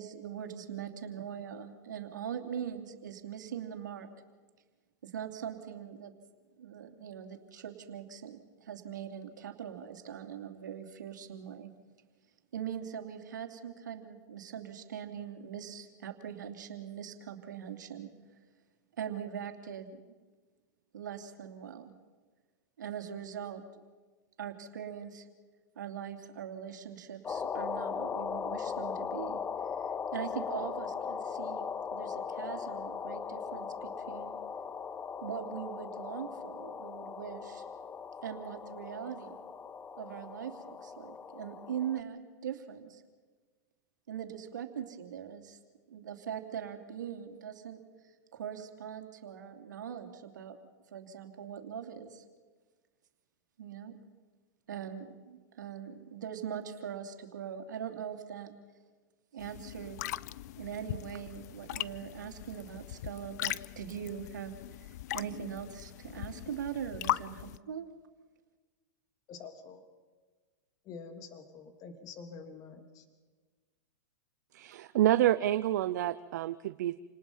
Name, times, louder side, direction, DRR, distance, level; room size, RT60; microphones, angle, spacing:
voice 1, 0.0-4.1 5.0-6.1 6.6-11.7 12.5-18.1 19.0-20.0 20.9-21.9 22.8-23.6 24.4-25.3 25.8-29.4 30.1-34.4 35.2-37.6 38.2-39.4 40.0-43.0 44.1-45.6 45.9-47.8 48.3-50.6 50.9-52.2 53.6-54.0 54.7-58.5 59.3-60.0 60.6-67.9, right 8 dB, 85° right, 5 dB, 2.9 m, -41 dB
sound 1, 27.2-42.0, left 6 dB, 20° left, 0.6 m, -39 dB
Gentle Water splashes, 59.4-67.6, left 15 dB, 65° left, 0.6 m, -39 dB
voice 2, 69.3-69.8 70.8-73.0, left 5 dB, 35° left, 7 dB, 2.7 m, -47 dB
voice 3, 74.5-77.0, right 13 dB, 70° right, 12 dB, 0.8 m, -28 dB
29.0 x 19.5 x 5.6 m, 1.4 s
hypercardioid pair, 125°, 10 cm